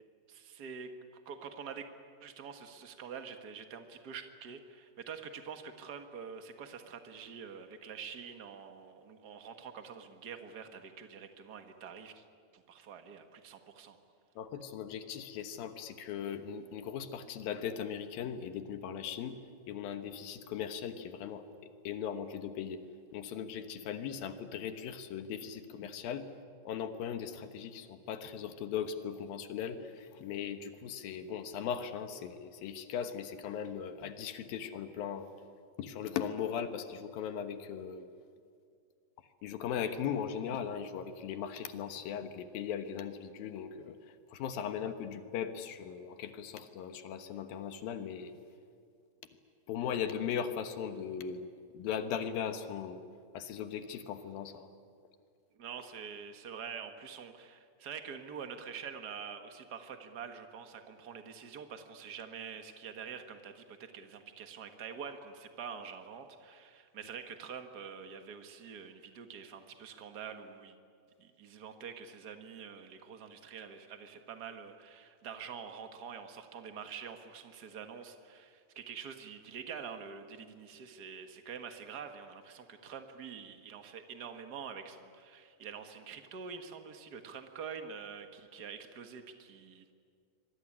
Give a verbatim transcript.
c'est quand, quand on a des, justement ce, ce scandale, j'étais, j'étais un petit peu choqué. Mais toi, est-ce que tu penses que Trump, euh, c'est quoi sa stratégie euh, avec la Chine en, en rentrant comme ça dans une guerre ouverte avec eux directement, avec des tarifs qui vont parfois aller à plus de cent pour cent? En fait, son objectif, il est simple, c'est que une, une grosse partie de la dette américaine est détenue par la Chine et on a un déficit commercial qui est vraiment énorme entre les deux pays. Donc son objectif à lui, c'est un peu de réduire ce déficit commercial en employant des stratégies qui sont pas très orthodoxes, peu conventionnelles. Mais du coup, c'est bon, ça marche, hein, c'est, c'est efficace, mais c'est quand même euh, à discuter sur le plan, sur le plan moral parce qu'il joue quand même avec, euh, il joue quand même avec nous en général. Hein, il joue avec les marchés financiers, avec les pays, avec les individus. Donc euh, franchement, ça ramène un peu du peps sur, en quelque sorte hein, sur la scène internationale. Mais pour moi, il y a de meilleures façons de, de, d'arriver à son, à ses objectifs qu'en faisant ça. Non, c'est, c'est vrai. En plus, on, c'est vrai que nous, à notre échelle, on a aussi parfois du mal, je pense, à comprendre les décisions parce qu'on ne sait jamais ce qu'il y a derrière. Comme tu as dit, peut-être qu'il y a des implications avec Taïwan qu'on ne sait pas, hein, j'invente. Mais c'est vrai que Trump, euh, il y avait aussi une vidéo qui avait fait un petit peu scandale où il, il, il se vantait que ses amis, euh, les gros industriels, avaient, avaient fait pas mal euh, d'argent en rentrant et en sortant des marchés en fonction de ses annonces. Ce qui est quelque chose d'illégal, hein, le délit d'initié, c'est, c'est quand même assez grave. Et on a l'impression que Trump, lui, il en fait énormément avec son... Il a lancé une crypto, il me semble aussi, le Trump Coin, euh, qui, qui a explosé puis qui,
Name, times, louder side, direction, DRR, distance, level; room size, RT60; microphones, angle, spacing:
voice 1, 0.3-1.9 2.2-12.2 12.5-14.0 55.6-70.7 71.2-89.9, right 6 dB, 80° right, 6 dB, 0.9 m, -46 dB
voice 2, 14.4-19.4 19.7-22.8 23.1-26.3 26.6-35.3 35.8-38.1 39.4-48.3 49.7-51.5 51.7-53.1 53.3-54.7, left 8 dB, 75° left, 8 dB, 3.0 m, -38 dB
25.5 x 22.5 x 9.8 m, 2.3 s
omnidirectional pair, 4.2 m